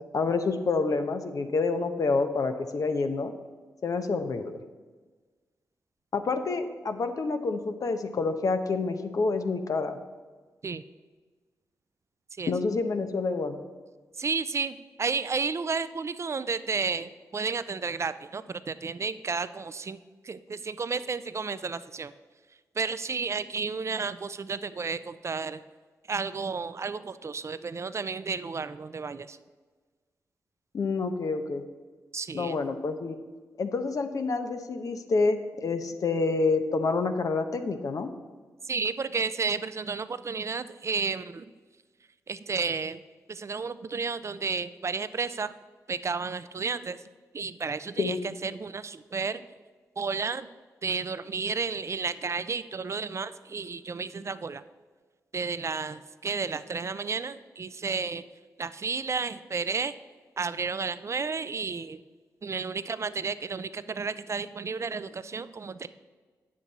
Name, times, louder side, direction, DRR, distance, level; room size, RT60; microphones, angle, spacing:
voice 1, 0.1-3.3 3.8-4.6 6.1-10.0 12.5-13.6 30.7-31.6 32.3-33.2 33.6-38.1 48.0-48.2, left 4 dB, 60° left, 8 dB, 0.8 m, -28 dB
voice 2, 14.2-22.1 22.8-25.6 26.1-29.4 32.1-32.6 38.7-41.5 42.3-43.0 43.3-45.5 45.9-47.0 47.3-49.4 50.0-50.5 50.8-54.6 55.3-58.2 58.6-59.9 60.4-62.0 62.4-65.9, right 4 dB, 45° right, 14 dB, 0.4 m, -32 dB
8.6 x 7.5 x 4.1 m, 1.4 s
supercardioid pair, 45°, 7 cm